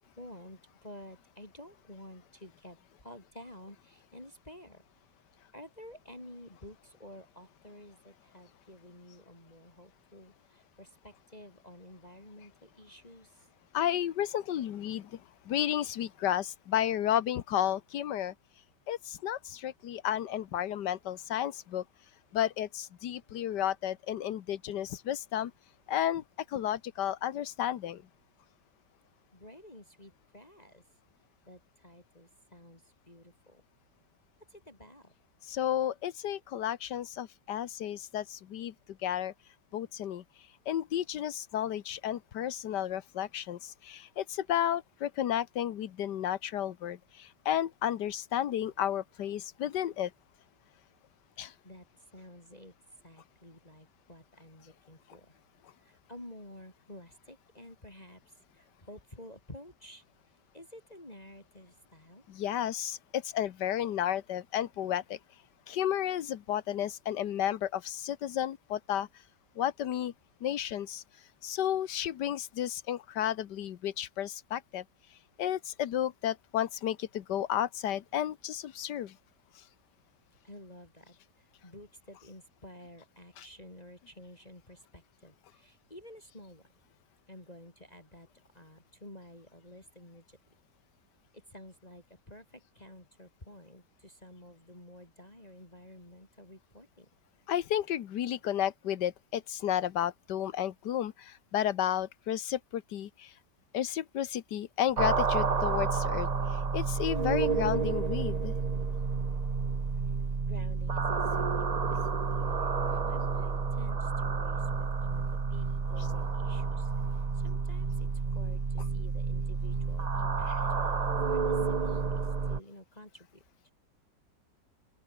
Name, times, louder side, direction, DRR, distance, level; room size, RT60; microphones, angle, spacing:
voice 1, 0.0-4.8 5.5-13.5 29.3-30.9 31.5-33.6 34.5-35.1 51.6-51.9 52.1-52.7 53.0-55.4 55.8-62.2 80.4-86.7 87.3-90.4 91.3-97.1 110.1-110.2 110.4-112.4 113.0-123.7, left 1 dB, 20° left, 4.6 m, -51 dB
voice 2, 13.7-15.2 15.5-18.3 18.9-21.8 22.3-25.5 25.9-28.0 35.4-38.7 39.0-39.3 39.7-40.2 40.7-50.1 51.4-51.5 62.3-65.2 65.7-69.1 69.6-70.1 70.4-71.0 71.4-74.8 75.4-79.1 83.4-83.5 97.5-103.3 103.7-106.3 106.7-108.5, left 11 dB, 70° left, 1.6 m, -32 dB
Alien Atmosphere, 105.0-122.6, right 5 dB, 30° right, 0.8 m, -30 dB
open air
omnidirectional pair, 1.9 m